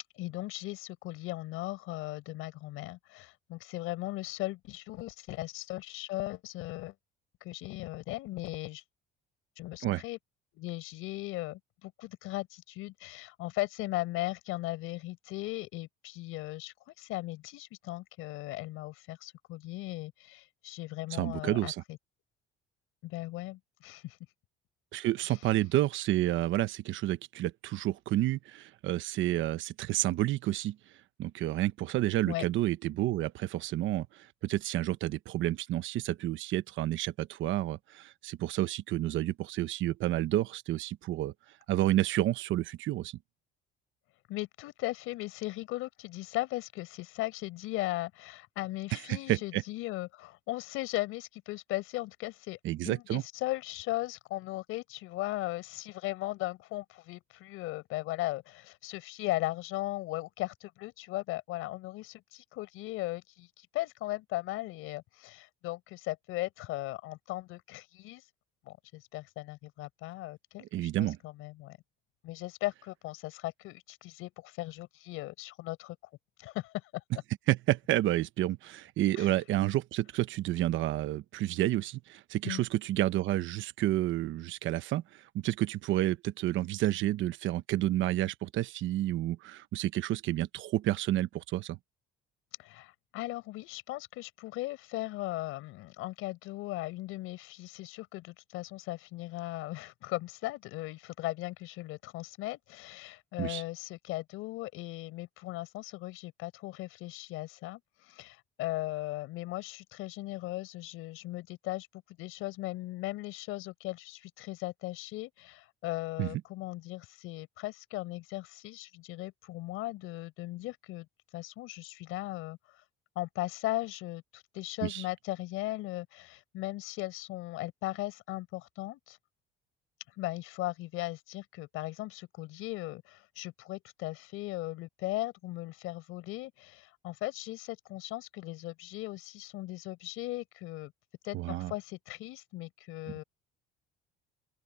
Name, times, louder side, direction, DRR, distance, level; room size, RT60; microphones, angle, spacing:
voice 1, 0.2-6.9 7.4-8.8 9.6-10.2 10.5-21.7 23.0-24.2 25.2-25.3 32.3-32.5 44.3-52.6 52.8-68.2 68.6-71.8 72.2-76.0 76.4-77.0 79.2-79.3 82.4-82.6 92.6-111.9 112.2-121.1 121.3-122.6 123.2-129.2 130.2-140.9 141.2-143.2, left 18 dB, 80° left, 5.3 m, -38 dB
voice 2, 21.1-21.8 24.9-30.8 31.2-41.3 41.7-43.2 48.9-49.6 52.6-53.2 70.6-71.2 77.5-91.8 103.4-103.6 116.2-116.3 124.8-125.0 141.3-141.7, right 14 dB, 65° right, 1.0 m, -30 dB
open air
cardioid pair, 120°, 21 cm